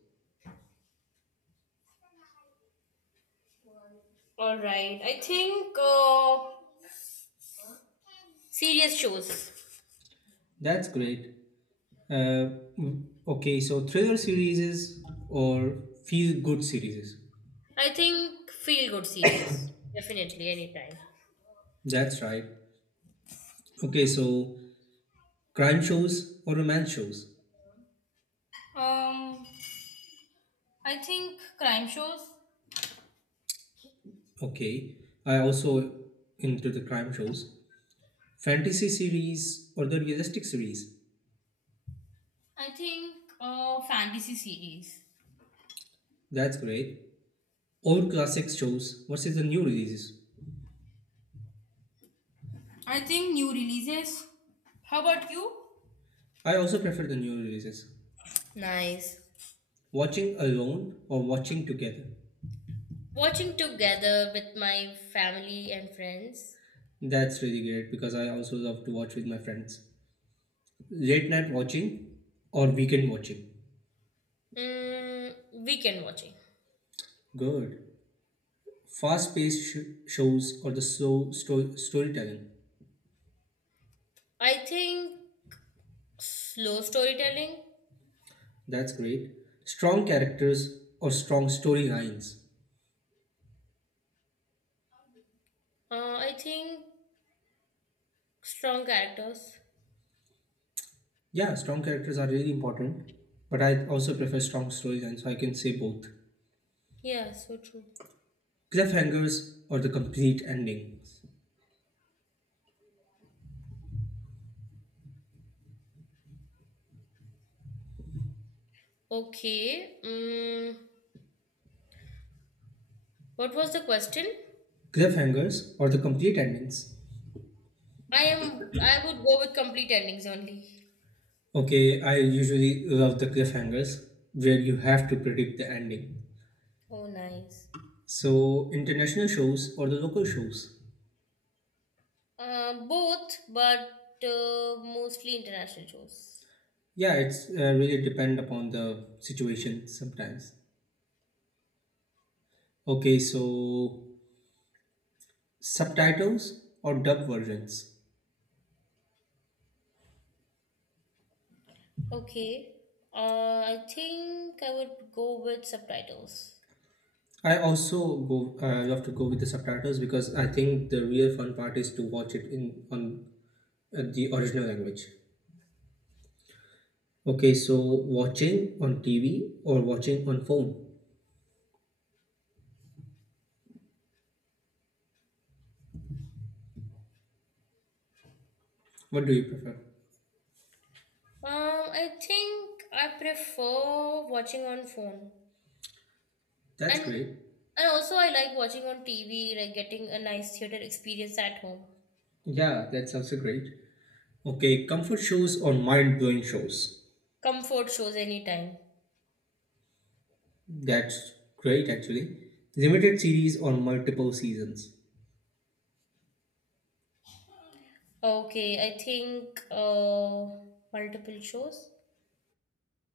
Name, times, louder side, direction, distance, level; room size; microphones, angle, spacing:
voice 1, 3.7-4.0 4.4-6.6 6.8-6.9 7.6-7.8 8.1-8.3 8.5-9.5 17.8-19.4 19.9-21.1 27.6-27.7 28.5-30.1 30.8-32.2 32.7-33.0 37.3-37.4 42.6-44.9 52.9-54.2 54.9-55.6 58.2-59.1 59.4-59.5 63.2-66.3 74.6-76.3 84.4-85.1 86.2-87.6 95.9-96.8 98.4-99.5 107.0-107.9 119.1-120.8 123.4-124.4 128.1-130.7 136.9-137.5 142.4-143.9 144.2-146.1 162.1-162.6 163.1-166.5 191.4-195.3 196.9-197.1 197.8-201.9 207.4-208.8 217.3-217.7 218.2-220.6 220.9-221.8, left 5 dB, 40° left, 0.7 m, -30 dB
voice 2, 10.6-11.2 12.1-12.5 12.8-13.0 13.3-15.7 16.1-17.1 19.2-19.9 21.8-22.4 23.8-24.5 25.5-27.2 34.4-34.8 35.2-35.9 36.4-37.4 38.4-40.8 46.3-46.8 47.8-50.1 50.5-50.6 52.4-52.5 56.4-57.8 59.9-62.1 62.4-63.0 67.0-69.8 70.9-71.9 72.5-73.4 77.3-77.7 79.0-82.4 88.7-89.2 89.7-90.7 91.0-92.3 101.3-102.9 103.5-105.9 108.7-109.4 109.7-110.9 113.7-114.0 114.4-114.5 118.0-118.3 124.9-127.2 128.7-128.8 131.5-134.0 134.3-136.2 138.1-140.7 147.0-150.5 152.9-153.9 155.6-156.5 156.8-157.8 162.0-162.1 167.4-173.2 173.9-175.1 177.2-180.7 186.1-186.4 189.1-189.7 196.8-197.2 202.5-203.6 204.4-206.9 210.7-211.3 211.6-212.3 212.8-214.9, equal, 30° right, 1.4 m, -28 dB
16.0 x 8.9 x 2.6 m
head